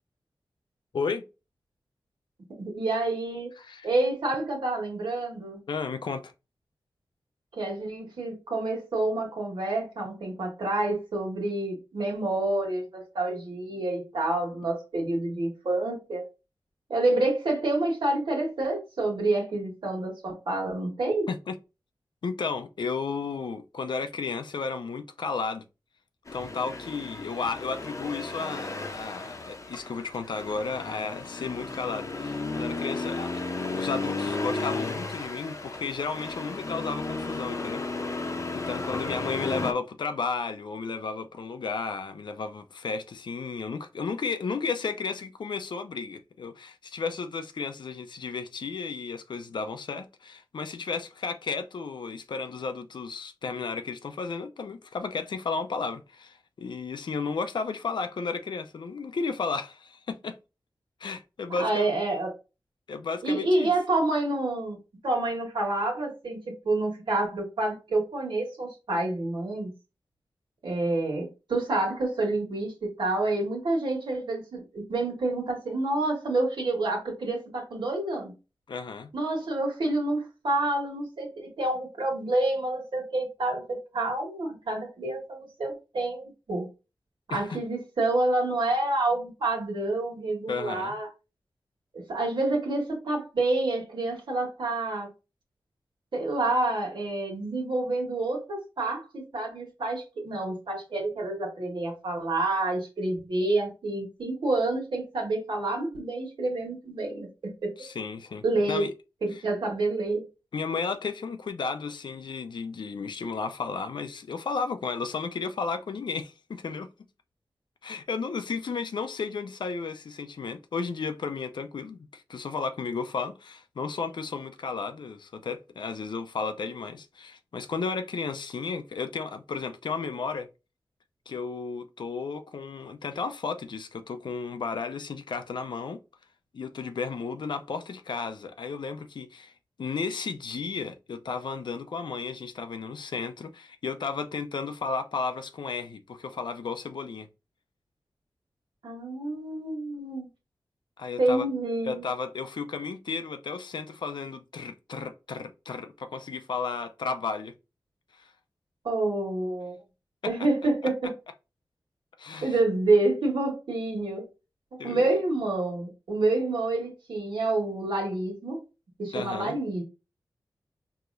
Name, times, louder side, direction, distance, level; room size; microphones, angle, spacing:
voice 1, 2.6-3.5 3.8-5.6 7.5-16.3 16.9-21.3 61.6-62.3 63.2-64.8 65.0-69.7 70.6-78.3 79.1-86.7 87.3-91.1 91.9-95.1 96.1-107.7 108.4-108.9 109.2-110.2 148.8-150.3 151.2-152.1 158.8-159.8 160.3-161.1 162.4-164.3 164.7-168.6 169.0-169.8, right 2 dB, 85° right, 1.7 m, -28 dB
voice 2, 3.6-3.9 5.7-6.3 21.3-21.6 22.2-25.6 26.3-37.8 38.5-60.4 61.0-61.9 62.9-63.7 78.7-79.1 87.3-87.6 90.5-91.0 107.8-108.9 110.5-116.9 117.8-130.5 131.3-136.0 136.5-139.5 139.8-147.3 151.0-151.4 151.8-157.5 158.1-158.3 162.2-162.6 164.8-165.1 169.1-169.6, left 5 dB, 75° left, 0.5 m, -33 dB
Accelerating revving vroom, 26.3-39.7, left 3 dB, 40° left, 0.7 m, -34 dB
4.8 x 2.9 x 2.6 m
wide cardioid pair, 65°, 8 cm